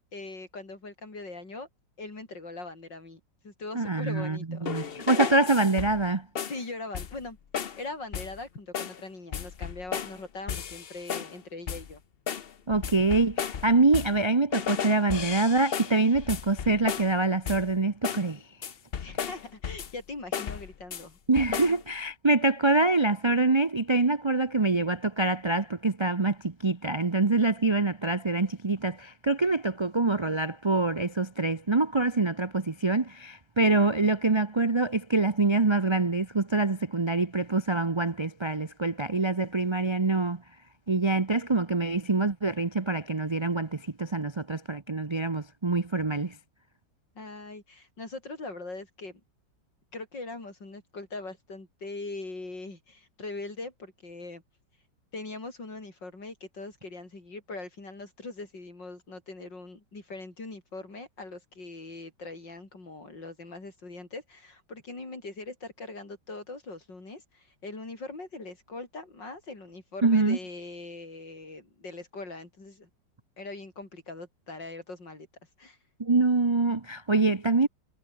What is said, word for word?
eh, cuando fue el cambio de año, él me entregó la bandera a mí. Estuvo súper ah. bonito. O sea, tú eras abanderada. Sí, yo era abanderada. Bueno, era abanderada junto con otra niña. Nos cambiábamos, nos rotábamos siempre entre ella y yo. Ok. A mí, a ver, a mí me tocó ser abanderada y también me tocó ser la que daba las órdenes, ¿tú crees? Ya te imagino gritando. Me tocó dar de las órdenes y también me acuerdo que me llegó a tocar atrás porque estaba más chiquita. Entonces las que iban atrás eran chiquititas. Creo que me tocó como rolar por esos tres. No me acuerdo si en otra posición, pero lo que me acuerdo es que las niñas más grandes, justo las de secundaria y prepa, usaban guantes para la escolta y las de primaria no. Y ya, entonces como que me hicimos berrinche para que nos dieran guantecitos a nosotras para que nos viéramos muy formales. Ay, nosotros la verdad es que creo que éramos una escolta bastante rebelde porque teníamos un uniforme que todos querían seguir, pero al final nosotros decidimos no tener un diferente uniforme a los que traían como los demás estudiantes, porque no inventes, era estar cargando todos los lunes el uniforme de la escolta más el uniforme uh-huh. de, de la escuela, entonces era bien complicado traer dos maletas. No, oye, también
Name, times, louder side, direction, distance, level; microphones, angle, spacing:
voice 1, 0.1-1.7 2.0-5.0 6.5-7.4 7.8-12.0 19.0-21.2 21.7-21.8 47.1-49.2 49.9-54.4 55.1-72.9 73.4-75.3 75.6-75.8, left 3 dB, 75° left, 6.4 m, -41 dB
voice 2, 3.7-6.3 12.7-18.4 19.2-19.3 21.3-40.4 40.9-46.3 70.0-70.4 76.0-77.7, right 3 dB, 40° right, 0.4 m, -25 dB
sound 1, 4.7-6.1 6.4-6.6 6.9-7.3 7.5-7.8 8.1-8.4 8.7-9.0 9.3-10.2 10.5-11.4 11.7-11.9 12.3-14.2 14.5-17.2 17.5-17.8 18.0-18.3 18.6-20.0 20.3-21.0 21.4-21.8, left 7 dB, 45° left, 0.8 m, -34 dB
omnidirectional pair, 2.0 m